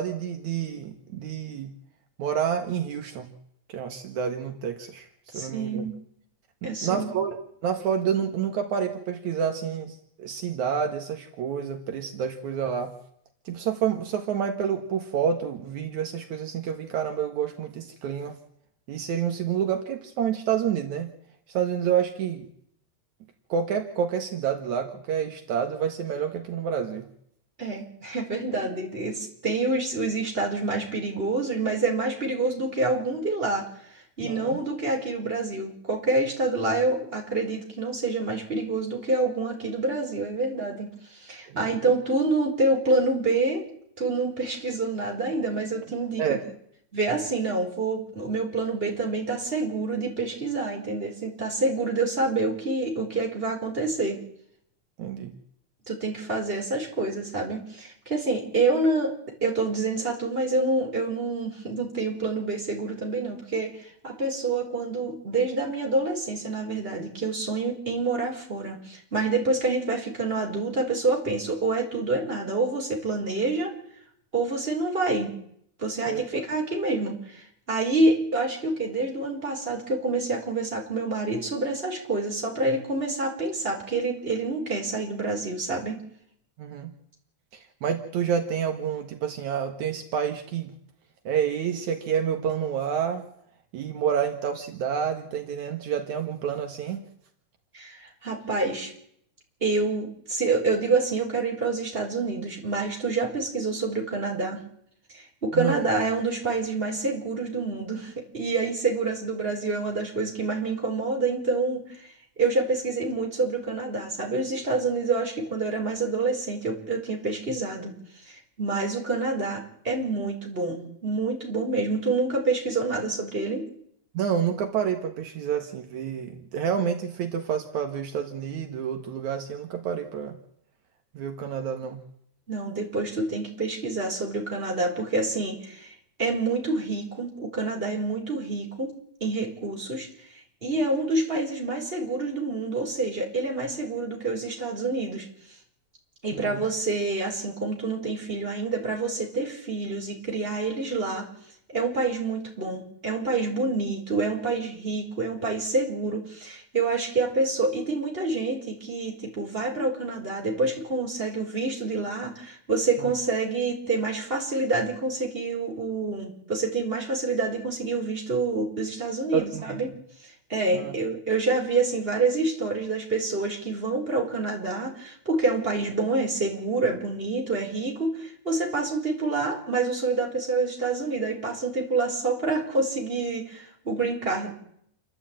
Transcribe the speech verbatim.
de, de, de morar em Houston, que é uma cidade no Texas, se eu não me engano. Sim, é Na sim. Flórida, na Flórida eu nu- nunca parei para pesquisar assim, cidade, essas coisas, preço das coisas lá. Tipo, só foi, só foi mais pelo, por foto, vídeo, essas coisas assim que eu vi, caramba, eu gosto muito desse clima. E seria um segundo lugar, porque principalmente Estados Unidos, né? Estados Unidos eu acho que qualquer, qualquer cidade lá, qualquer estado vai ser melhor que aqui no Brasil. É, é verdade. Esse- Tem os, os estados mais perigosos, mas é mais perigoso do que algum de lá, e não do que aqui no Brasil. Qualquer estado lá eu acredito que não seja mais perigoso do que algum aqui do Brasil, é verdade. Ah, então tu no teu plano B, tu não pesquisou nada ainda, mas eu te indico de É, ver assim, não, vou, o meu plano B também tá seguro de pesquisar, entendeu? Assim, tá seguro de eu saber o que, o que é que vai acontecer. entendi. Tu tem que fazer essas coisas, sabe? Porque assim, eu não, eu tô dizendo Saturno, mas eu não, eu não, não tenho plano B seguro também não, porque a pessoa quando, desde a minha adolescência, na verdade, que eu sonho em morar fora, mas depois que a gente vai ficando adulto, a pessoa pensa, ou é tudo ou é nada, ou você planeja, ou você não vai. Você vai ter que ficar aqui mesmo. Aí, eu acho que o quê? Desde o ano passado que eu comecei a conversar com meu marido sobre essas coisas, só para ele começar a pensar, porque ele, ele não quer sair do Brasil, sabe? Uhum. Mas tu já tem algum, tipo assim, ah, eu tenho esse país que é esse aqui é meu plano A e morar em tal cidade, tá entendendo? Tu já tem algum plano assim? Rapaz, eu, se eu, eu digo assim, eu quero ir para os Estados Unidos, mas tu já pesquisou sobre o Canadá? O Não. Canadá é um dos países mais seguros do mundo e a insegurança do Brasil é uma das coisas que mais me incomoda, então eu já pesquisei muito sobre o Canadá, sabe? Os Estados Unidos eu acho que quando eu era mais adolescente eu, eu tinha pesquisado, mas o Canadá é muito bom, muito bom mesmo. Tu nunca pesquisou nada sobre ele? Não, nunca parei para pesquisar assim, ver. Realmente feito eu faço para ver os Estados Unidos, outro lugar assim, eu nunca parei para ver o Canadá, não. Não, depois tu tem que pesquisar sobre o Canadá, porque assim, é muito rico, o Canadá é muito rico em recursos e é um dos países mais seguros do mundo, ou seja, ele é mais seguro do que os Estados Unidos. E para Uhum. você, assim como tu não tem filho ainda, para você ter filhos e criar eles lá, é um país muito bom, é um país bonito, é um país rico, é um país seguro. Eu acho que a pessoa, e tem muita gente que, tipo, vai para o Canadá, depois que consegue o visto de lá, você consegue ter mais facilidade de conseguir o, o- você tem mais facilidade de conseguir o visto dos Estados Estados Unidos, Unidos. sabe? É, Ah, eu, eu já vi assim várias histórias das pessoas que vão para o Canadá, porque é um país bom, é seguro, é bonito, é rico. Você passa um tempo lá, mas o sonho da pessoa é os Estados Unidos, aí passa um tempo lá só para conseguir o green card.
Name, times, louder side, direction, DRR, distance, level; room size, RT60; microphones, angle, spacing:
voice 1, 0.0-1.7 2.2-3.3 3.7-5.1 5.3-5.9 6.6-7.4 7.6-12.9 13.5-18.4 18.9-21.1 21.5-22.5 23.5-27.1 34.2-34.6 41.5-41.6 46.2-46.4 55.0-55.3 76.1-76.4 86.6-86.9 87.5-90.7 91.3-93.3 93.7-97.0 105.5-105.8 124.1-130.4 131.1-132.0 146.3-146.7 163.0-163.1 169.3-169.8 170.7-170.9, right 8 dB, 75° right, 5 dB, 2.8 m, -28 dB
voice 2, 5.3-5.9 6.6-7.1 27.6-33.7 34.2-43.7 44.0-46.4 46.9-54.2 55.9-59.1 59.4-73.7 74.3-75.3 75.8-86.0 97.7-98.9 99.6-104.6 105.1-111.8 112.4-117.9 118.3-123.7 132.5-140.1 140.6-145.3 146.2-151.3 151.7-169.9 170.5-184.5, right 3 dB, 15° right, -1 dB, 4.9 m, -27 dB
28.5 x 12.0 x 9.0 m, 0.70 s
omnidirectional pair, 3.5 m